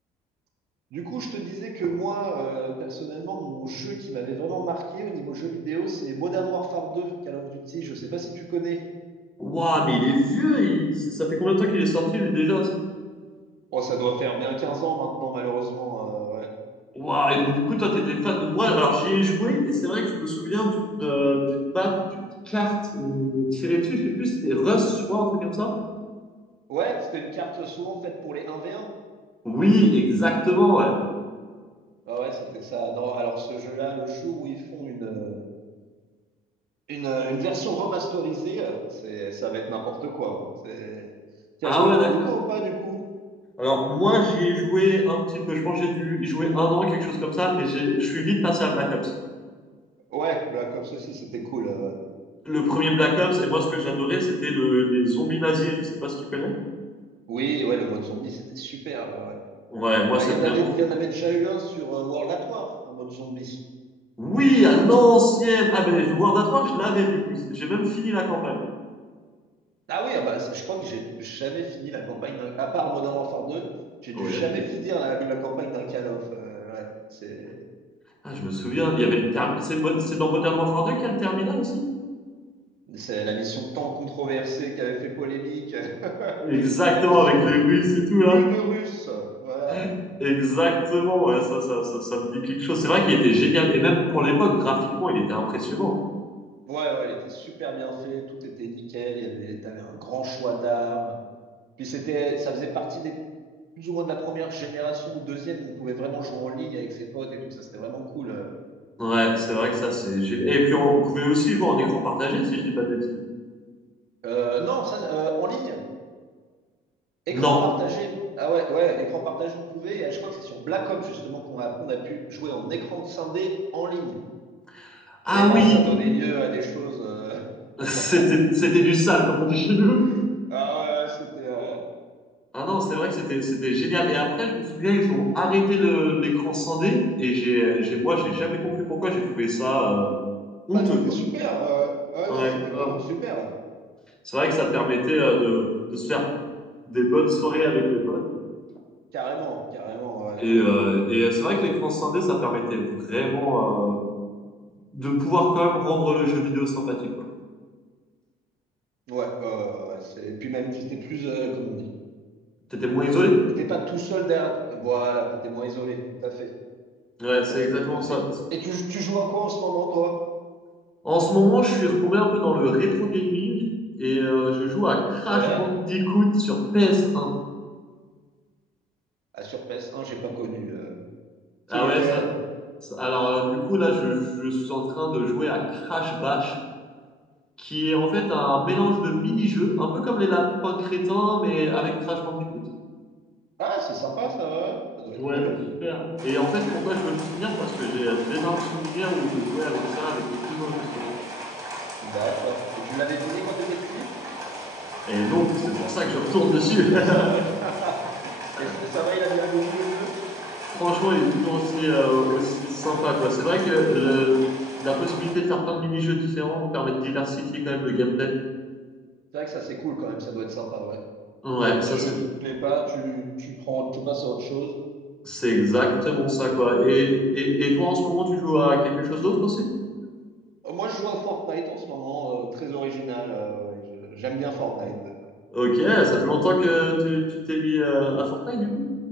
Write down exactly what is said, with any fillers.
Du coup, je te disais que moi, euh, personnellement, mon jeu qui m'avait vraiment marqué au niveau jeu vidéo, c'est Modern Warfare deux, Call of Duty. Je sais pas si tu connais. Waouh, mais il est vieux, il- ça fait combien de temps qu'il est sorti lui déjà? Oh, ça doit faire bien quinze ans maintenant, malheureusement. euh, ouais. Waouh, et donc du coup toi t'étais fan. Moi alors j'y ai joué et c'est vrai que je me souviens d'une euh, d'une map ou d'une carte où on tirait dessus, je sais plus, c'était Rust, je crois, un truc comme ça. Ouais, c'était une carte souvent faite pour les un v un. Oui, exactement, ouais. Ah ouais, c'était ça. Non, alors ce jeu-là, le jour où ils font une, euh, une, euh, une version remasterisée, euh, c'est, ça va être n'importe quoi. C'est... Tu as Ah joué ouais, beaucoup, toi, d'accord. ou pas, du coup? Alors moi j'y ai joué un petit peu, je pense que j'ai dû y jouer un an, quelque chose comme ça, et j'ai, je suis vite passé à Black Ops. Ouais, Black Ops aussi, c'était cool. euh. Le premier Black Ops, et moi ce que j'adorais c'était le, les zombies nazis, je sais pas si tu connais. Oui, ouais, le mode zombie, c'était super. Ouais, ouais. Ouais, moi Bah, il y en c'était avait, mon... il y en avait déjà eu un sur euh, World at War, un mode zombie. Oui, à l'ancienne. Ah ben World at War, je l'avais du coup. J'ai même fini la campagne. Ah oui, ah bah, je crois que j'ai jamais fini la campagne, d'un- à part Modern Warfare deux, j'ai dû Oui. jamais finir la, la campagne d'un Call of. euh, ouais, c'est... Ah, je me souviens, il y avait le terme. C'est mo- c'est dans Modern Warfare deux qu'il y a le terminal aussi? c'est la mission tant controversée qui avait fait polémique. La Exactement, avec mission les Russes et tout là. une russe. Voilà. Exactement, ouais, ça, ça, ça, ça me dit quelque chose. C'est vrai qu'il était génial. Et même pour l'époque, graphiquement, il était impressionnant. Ouais, ouais, il était super bien fait, tout était nickel, il y avait, t'avais un grand choix d'armes. Puis c'était, ça faisait partie des plus ou moins de la première génération ou deuxième où on pouvait vraiment jouer en ligne avec ses potes et tout ça, c'était vraiment cool. euh. Ouais, c'est vrai que ça, c'est génial. Et puis on, on pouvait aussi jouer en écran partagé, si je dis pas de bêtises. Euh, non, ça, euh, en ligne, écran Non. partagé. Ah ouais, ouais, écran partagé, on pouvait. Et je crois que c'est sur Black Ops justement qu'on a, on a pu jouer en écran scindé en ligne. Et Ah là, ça oui, donnait lieu à des choses. euh, c'était, c'était du sale, comme on dit chez nous. Ah ouais, ouais, c'était. euh, Ah non, c'est vrai que c'était c'était génial. Et après, je me souviens, ils ont arrêté le l'écran scindé et j'ai j'ai moi j'ai jamais compris pourquoi. J'ai trouvé ça euh, Bah, honteux c'était quoi. super. euh, Ouais, non, Ouais, c'était grave. vraiment super. C'est vrai que ça permettait euh, de de se faire des bonnes soirées avec les potes. Carrément, carrément. Ouais. Et euh, et c'est vrai que l'écran scindé, ça permettait vraiment euh, de pouvoir quand même rendre le jeu vidéo sympathique quoi. Ouais, ouais, ouais, ouais, c'est... Et puis même, t'étais plus, euh, comment on dit? T'étais moins isolé? T'étais pas tout seul derrière. Voilà, t'étais moins isolé, tout à fait. Ouais, Tout c'est à fait. exactement Et, ça. et tu, tu joues à quoi en ce moment, toi? En ce moment, je suis retombé un peu dans le rétro gaming et euh, je joue à Crash Ouais. Bandicoot sur P S un. Ah, sur P S un, j'ai pas connu. euh. C'est Ah ouais, ça. lequel? ça- Alors, euh, du coup, là, je, je suis en train de jouer à Crash Bash, qui est en fait un mélange de mini-jeux, un peu comme les lapins crétins, mais avec Crash Bandicoot. Ah, c'est sympa, ça, ouais. Ça doit être Ouais, c'est cool. super. Et en fait, pourquoi je veux le finir? Parce que j'ai d'énormes souvenirs où je jouais avec ça avec mes cousins, justement. D'accord. Et tu l'avais fini quand t'étais petit? Et non, c'est pour ça que je retourne dessus. Et c- ça va, il a bien évolué le jeu? Franchement, il est toujours aussi, euh, aussi sympa, quoi. C'est vrai que le- la possibilité de faire plein de mini-jeux différents permet de diversifier quand même le gameplay. C'est vrai que ça, c'est cool quand même, ça doit être sympa, ouais. Ouais, T'as un ça jeu c'est qui te plaît pas, tu, tu prends, tu passes à autre chose. c'est exactement ça, quoi. Et, et, et toi, en ce moment, tu joues à quelque chose d'autre aussi? Euh, Moi, je joue à Fortnite en ce moment, euh, très original. euh, ouais, je- j'aime bien Fortnite. Ok, ça fait longtemps que tu tu t'es mis euh, à Fortnite, du coup?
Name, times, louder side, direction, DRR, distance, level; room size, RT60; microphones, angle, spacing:
voice 1, 0.9-8.8 13.7-16.5 26.7-28.9 32.1-35.4 36.9-41.1 41.6-43.0 50.1-52.0 57.3-59.4 60.2-63.6 69.9-73.7 74.0-76.9 77.1-77.6 82.9-86.4 86.9-87.5 88.2-89.8 96.7-101.2 101.8-103.1 103.8-108.5 114.2-115.8 117.3-118.1 118.4-124.2 125.3-127.4 130.0-130.1 130.5-131.8 140.7-143.5 149.1-150.4 159.1-161.9 163.6-166.5 167.9-168.2 168.5-170.1 175.2-175.6 179.3-181.0 181.7-182.3 193.6-195.5 202.0-204.0 206.9-208.0 208.2-210.1 219.3-221.0 221.6-224.7 230.6-235.3, right 5 dB, 70° right, 2 dB, 1.1 m, -29 dB
voice 2, 9.4-12.7 16.9-25.7 29.4-31.0 41.6-42.1 43.6-49.1 52.5-56.5 59.7-60.7 64.2-68.6 74.1-74.4 78.2-81.8 86.4-88.4 89.7-89.9 90.2-95.9 109.0-113.2 117.3-117.6 124.7-125.8 127.8-130.1 132.5-140.1 140.7-141.1 142.3-142.9 144.2-146.3 146.8-148.2 150.4-154.0 154.9-157.0 162.7-163.4 167.2-168.3 171.0-173.7 174.0-177.3 181.7-182.2 182.9-186.6 187.6-192.4 195.1-201.1 205.1-207.3 208.6-208.7 210.7-214.4 214.8-218.3 221.4-222.2 225.3-229.7 235.5-238.9, left 1 dB, 5° left, -1 dB, 1.9 m, -22 dB
sound 1, 196.2-215.3, right 1 dB, 20° right, 2.5 m, -36 dB
11.0 x 6.9 x 2.5 m, 1.5 s
cardioid pair, 110°, 17 cm